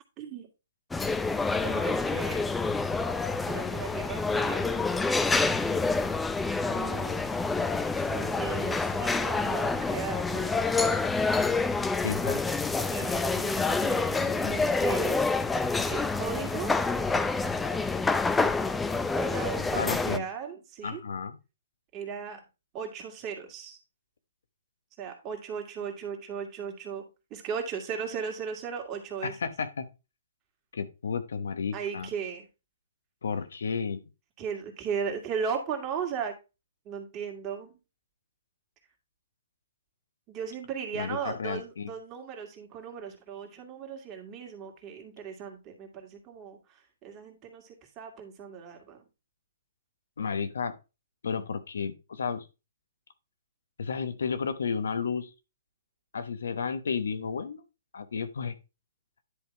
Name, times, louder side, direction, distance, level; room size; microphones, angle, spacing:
voice 1, 0.2-0.5 1.6-2.4 3.5-4.8 6.6-7.2 8.1-10.5 12.9-15.2 15.9-16.7 19.2-21.0 21.9-22.4 22.7-23.8 25.0-27.0 27.3-29.4 31.7-32.5 34.4-36.3 36.9-37.7 40.3-46.6 47.0-49.0, right 6 dB, 25° right, 2.3 m, -36 dB
sound 1, 0.9-20.2, left 3 dB, 5° left, 0.5 m, -27 dB
voice 2, 12.0-12.4 19.8-20.3 20.8-21.4 29.2-29.8 30.7-32.1 33.2-34.0 40.9-41.9 50.2-50.7 51.2-52.5 53.8-55.3 56.1-57.6 57.9-58.6, left 5 dB, 75° left, 1.1 m, -32 dB
10.5 x 3.5 x 4.6 m
hypercardioid pair, 140°, 0 cm